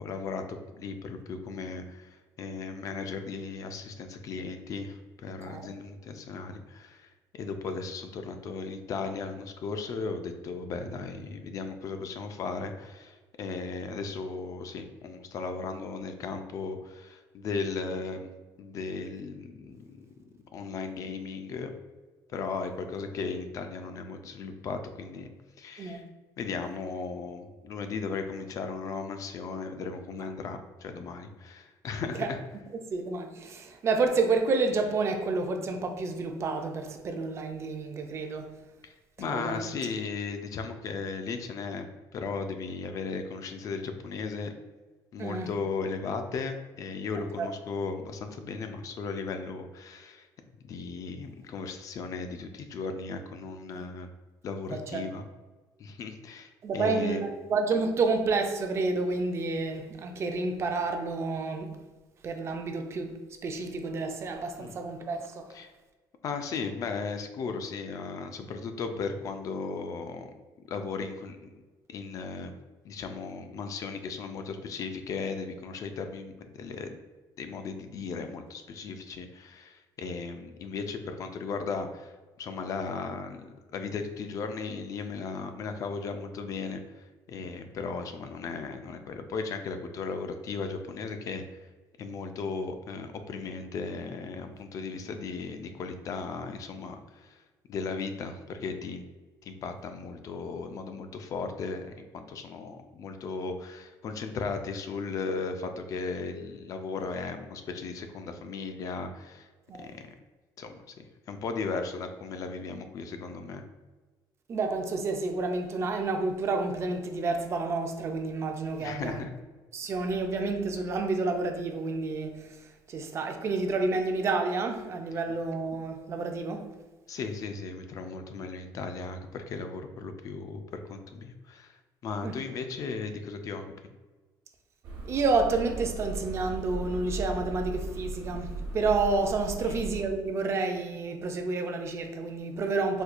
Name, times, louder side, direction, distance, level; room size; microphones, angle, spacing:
voice 1, 0.0-18.3 18.6-20.1 20.5-21.7 22.3-25.3 25.6-26.0 26.4-32.4 38.8-38.9 39.2-44.5 45.1-50.3 50.6-54.1 54.4-55.3 55.8-57.3 64.6-64.7 65.5-65.7 66.2-70.3 70.7-71.5 71.9-72.5 72.8-76.9 77.4-91.4 92.0-97.4 97.7-99.0 99.4-109.5 109.8-110.1 110.6-113.6 118.8-119.3 127.1-133.7 139.6-139.8, left 4 dB, 45° left, 0.3 m, -36 dB
voice 2, 32.9-38.5 39.2-39.6 45.2-45.5 47.4-47.5 53.7-53.8 54.7-55.0 56.6-61.8 62.2-63.1 63.4-65.5 109.7-109.9 114.5-119.2 119.7-122.5 122.9-126.7 132.2-132.4 135.1-143.0, right 3 dB, 35° right, 0.4 m, -29 dB
sound 1, 134.8-140.1, right 3 dB, 65° right, 0.9 m, -37 dB
4.3 x 2.2 x 2.5 m
cardioid pair, 155°, 8 cm